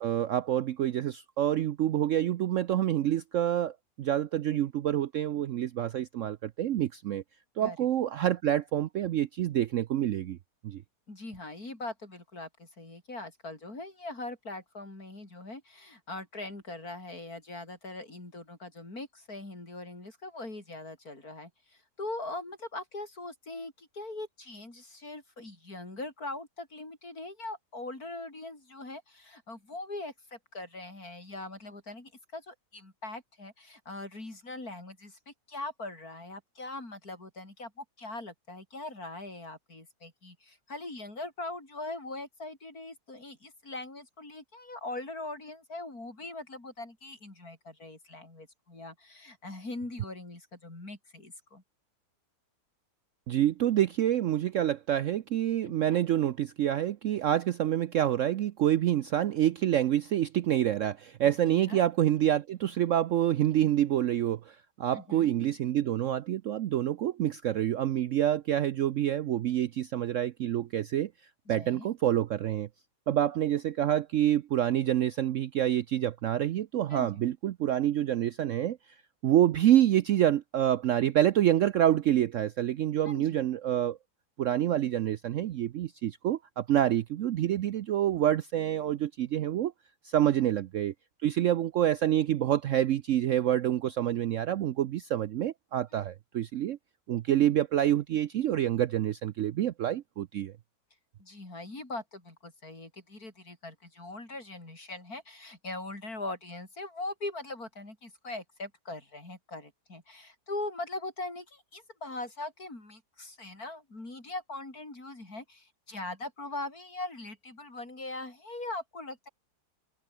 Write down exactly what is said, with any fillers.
अ, आप और भी कोई जैसे स और यूट्यूब हो गया, यूट्यूब में तो हम इंग्लिश का ज़्यादातर जो यूट्यूबर होते हैं वो इंग्लिश भाषा इस्तेमाल करते हैं मिक्स में। तो आपको करेक्ट। हर प्लेटफ़ॉर्म पे अब ये चीज़ देखने को मिलेगी। जी। जी हाँ, ये बात तो बिल्कुल आपकी सही है कि आजकल जो है ये हर प्लेटफ़ॉर्म में ही जो है अ, ट्रेंड कर रहा है या ज़्यादातर इन दोनों का जो मिक्स है हिंदी और इंग्लिश का वही ज़्यादा चल रहा है। तो अ, मतलब आप क्या सोचते हैं कि क्या ये चेंज सिर्फ़ यंगर क्राउड तक लिमिटेड है या ओल्डर ऑडियंस जो है अ, वो भी एक्सेप्ट कर रहे हैं? या मतलब होता है ना कि इसका जो इम्पैक्ट है अ, रीजनल लैंग्वेजेस पे क्या पड़ रहा है? आप क्या मतलब होता है ना कि आपको क्या लगता है, क्या राय है आपकी इस पे कि खाली यंगर क्राउड जो है वो एक्साइटेड है इस तो इ- इस लैंग्वेज को लेके या ओल्डर ऑडियंस है वो भी मतलब होता नहीं कि इंजॉय कर रहे हैं इस लैंग्वेज को या अ, हिंदी और इंग्लिश का जो मिक्स है इसको। जी, तो देखिए मुझे क्या लगता है कि मैंने जो नोटिस किया है कि आज के समय में क्या हो रहा है कि कोई भी इंसान एक ही लैंग्वेज से स्टिक नहीं रह रहा है। ऐसा नहीं है कि अच्छा। आपको हिंदी आती है तो सिर्फ़ आप हिंदी, हिंदी बोल रही हो। आपको हम्म। इंग्लिश, हिंदी दोनों आती है तो आप दोनों को मिक्स कर रही हो। अब मीडिया क्या है जो भी है वो भी ये चीज़ समझ रहा है कि लोग कैसे पैटर्न जी। को फ़ॉलो कर रहे हैं। अब आपने जैसे कहा कि पुरानी जनरेशन भी क्या ये चीज़ अपना रही है? तो हाँ हाँ, जी। बिल्कुल पुरानी जो जनरेशन है वो भी ये चीज़ अन अ, अपना रही है। पहले तो यंगर क्राउड के लिए था ऐसा, लेकिन जो अब हाँ न्यू जी। जन अ, पुरानी वाली जनरेशन है, ये भी इस चीज़ को अपना रही है क्योंकि वो धीरे-धीरे जो वर्ड्स हैं और जो चीज़ें हैं, वो समझने लग गए। तो इसलिए अब उनको ऐसा नहीं है कि बहुत हैवी चीज़ है, वर्ड उनको समझ में नहीं आ रहा, अब उनको भी समझ में आता है। तो इसलिए उनके लिए भी अप्लाई होती है ये चीज़ और यंगर जनरेशन के लिए भी अप्लाई होती है। जी हाँ, ये बात तो बिल्कुल सही है कि धीरे-धीरे करके जो ओल्डर जनरेशन है या ओल्डर ऑडियंस है, वो भी मतलब होता है ना कि इसको एक्सेप्ट कर रहे हैं, करेक्ट है। तो मतलब होता है ना कि इस भाषा के मिक्स से ना मीडिया कंटेंट जो है, ज़्यादा प्रभावी या रिलेटेबल बन गया है या आपको लगता है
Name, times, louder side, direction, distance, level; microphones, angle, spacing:
voice 1, 0.0-7.2 7.6-10.4 10.6-10.8 53.3-71.1 71.5-72.7 73.1-78.8 79.2-84.0 84.4-89.7 90.0-90.9 91.2-96.8 97.1-100.5, right 11 dB, 65° right, 0.8 m, -27 dB
voice 2, 11.1-51.6 55.6-56.0 61.2-61.8 64.9-65.4 71.5-71.9 76.9-77.2 83.0-83.5 101.2-119.3, left 2 dB, 60° left, 6.6 m, -41 dB
omnidirectional pair, 1.8 m